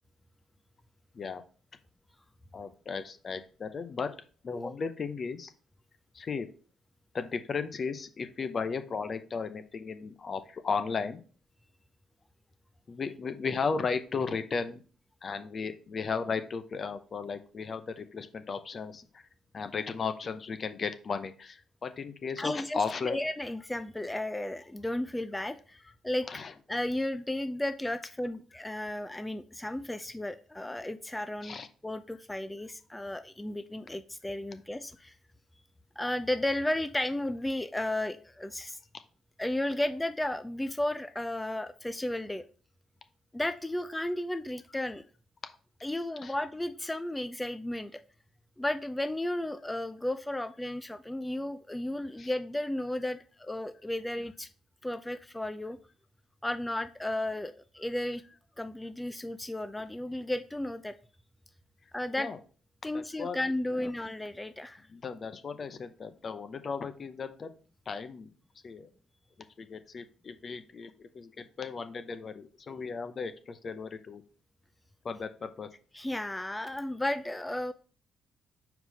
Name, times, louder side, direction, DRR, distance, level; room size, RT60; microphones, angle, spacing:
voice 1, 2.5-4.1 4.4-5.5 6.1-6.5 7.1-11.2 12.9-14.8 15.2-19.2 19.5-23.2 26.3-26.5 31.4-31.7 46.2-46.3 52.2-52.3 62.2-62.4 62.9-63.4 63.7-63.8 64.9-67.5 67.9-68.3 68.6-68.9 69.6-74.2 75.0-75.7, left 5 dB, 45° left, 9 dB, 0.8 m, -35 dB
voice 2, 22.4-26.3 26.7-31.6 31.8-35.1 36.0-38.8 39.4-42.4 43.3-45.0 45.8-47.9 48.6-54.5 54.8-55.8 56.4-58.2 58.6-60.9 61.9-62.3 62.8-64.8 75.9-77.7, left 1 dB, 15° left, 10 dB, 0.5 m, -34 dB
4.6 x 4.0 x 5.2 m, 0.39 s
hypercardioid pair, 45°, 0 cm